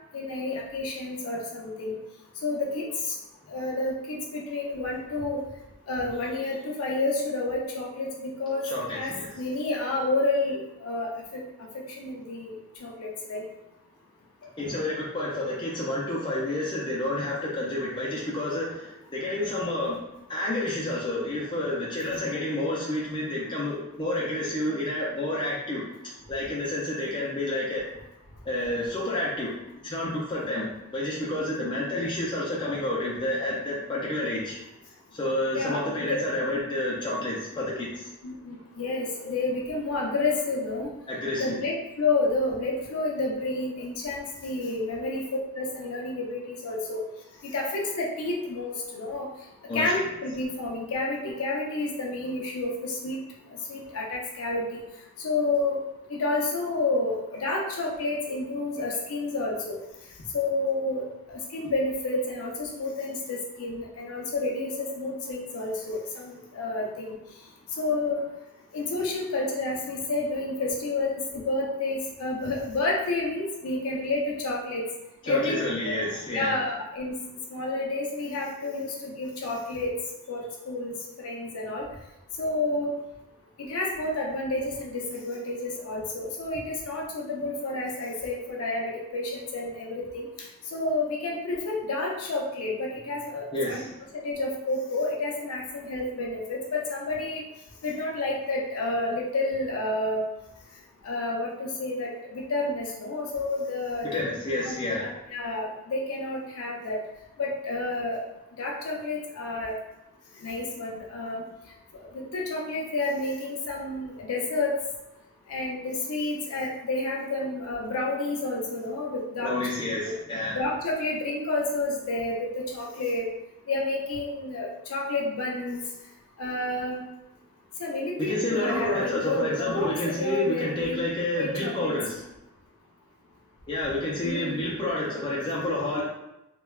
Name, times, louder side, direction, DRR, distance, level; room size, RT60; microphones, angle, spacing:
voice 1, 0.1-2.0 2.4-3.2 3.5-5.4 5.9-8.7 8.9-11.4 11.7-13.5 22.1-22.4 35.5-36.2 36.5-36.6 38.2-40.9 41.3-45.2 45.5-47.0 47.5-49.3 49.7-53.2 53.7-54.8 55.2-55.8 56.1-59.8 60.3-61.0 61.3-67.2 67.8-68.2 68.7-74.8 75.3-75.6 75.8-75.9 76.3-77.1 77.5-79.9 80.3-81.9 82.4-82.9 83.6-90.3 90.7-93.8 94.1-97.4 97.8-100.2 101.0-104.3 104.6-104.7 105.0-107.0 107.4-108.2 108.6-109.7 110.4-111.4 111.9-114.8 115.5-119.5 120.0-120.1 120.5-123.2 123.7-125.8 126.4-127.0 127.8-131.0 131.4-131.9 134.2-134.6, left 2 dB, 90° left, -1 dB, 0.6 m, -30 dB
voice 2, 8.6-9.3 14.6-20.0 20.3-25.8 26.3-27.8 28.5-29.5 29.8-34.6 35.1-38.1 39.2-39.3 41.1-41.6 45.0-45.2 49.7-49.9 75.2-76.5 93.5-94.0 104.0-105.1 119.4-120.6 128.2-132.2 133.7-136.0, left 1 dB, 20° left, -6 dB, 0.4 m, -29 dB
3.2 x 2.2 x 2.2 m, 0.91 s
head